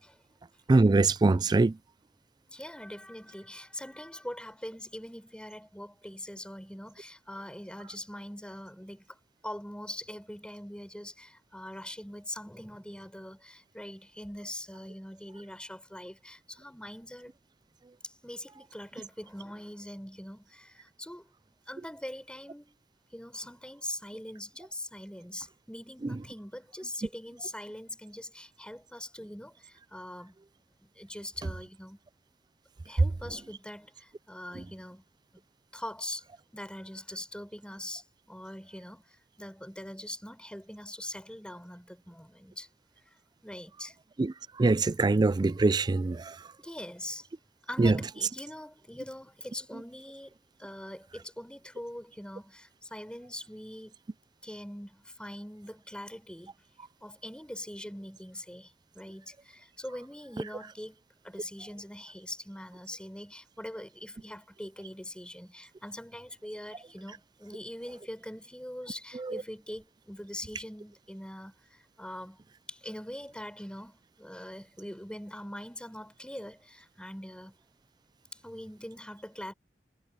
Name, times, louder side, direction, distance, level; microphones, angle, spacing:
voice 1, 0.7-1.7 44.2-44.3 44.6-46.2 47.8-48.0 69.1-69.4, right 3 dB, 25° right, 0.3 m, -23 dB
voice 2, 2.5-17.3 18.0-21.3 21.7-22.8 23.1-30.4 30.8-32.0 32.9-35.0 35.3-35.4 35.7-36.2 36.5-42.7 43.4-44.0 46.6-47.2 47.7-54.0 54.4-56.5 57.0-61.0 61.2-72.4 72.7-77.6 78.4-79.5, left 1 dB, 5° left, 4.2 m, -43 dB
head